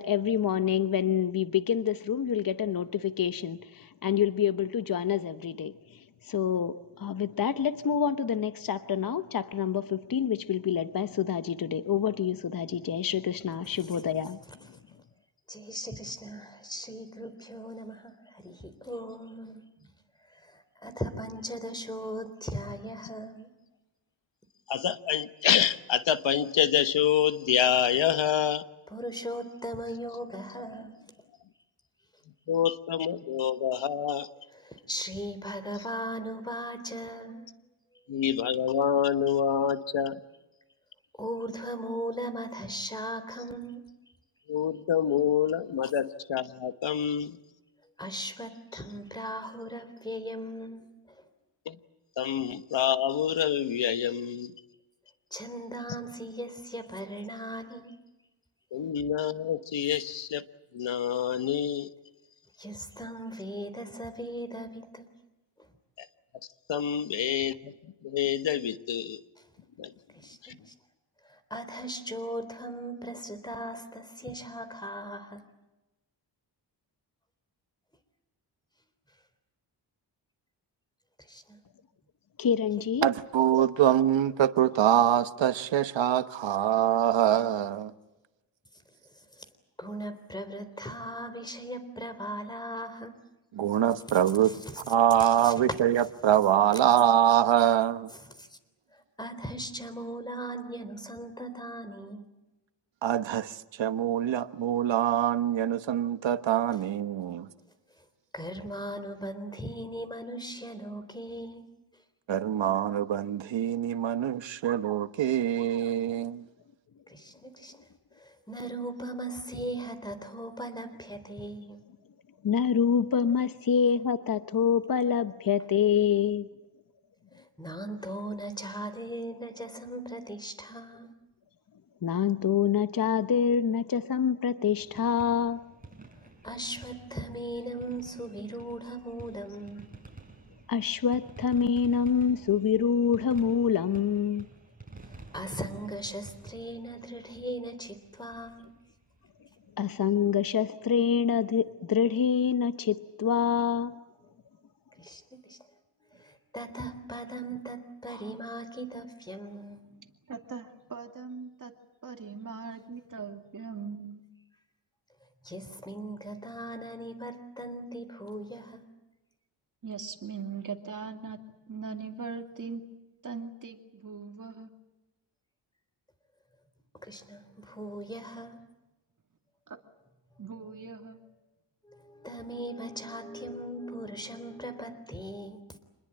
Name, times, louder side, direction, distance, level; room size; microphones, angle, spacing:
voice 1, 0.0-14.4 82.4-83.1 122.4-126.5 132.0-135.6 140.7-144.5 149.8-153.9, left 8 dB, 50° left, 1.0 m, -27 dB
voice 2, 15.5-19.6 20.3-23.5 28.9-30.9 34.5-37.5 41.2-43.8 48.0-50.8 51.1-51.3 55.3-57.9 62.6-65.1 70.1-70.4 70.6-70.7 71.3-75.4 81.3-81.6 89.4-89.5 89.8-93.1 94.4-94.8 95.2-95.5 98.4-98.6 98.9-102.2 108.3-111.6 117.1-117.8 118.2-121.8 127.4-131.1 136.4-139.9 145.3-148.7 155.0-155.6 156.0-159.8 165.4-168.8 177.0-178.6 181.8-185.8, right 1 dB, 10° left, 3.8 m, -38 dB
voice 3, 24.7-28.6 32.5-34.3 38.1-40.2 44.5-47.4 51.6-51.8 52.2-54.5 58.7-60.4 60.7-61.9 66.0-66.1 66.7-67.7 68.0-69.2 69.8-69.9 70.4-70.6, left 9 dB, 70° left, 1.4 m, -27 dB
voice 4, 83.0-87.9 93.5-98.1 103.0-107.5 112.3-116.4, right 10 dB, 75° right, 1.2 m, -24 dB
fireworks climax Montreal Canada, 134.7-149.6, right 3 dB, 20° right, 6.0 m, -51 dB
voice 5, 159.9-161.7 162.0-164.2 169.8-172.8 173.2-174.7 179.7-179.8 180.4-181.2, right 5 dB, 45° right, 2.6 m, -40 dB
27.5 x 21.0 x 8.8 m
cardioid pair, 90°, 45 cm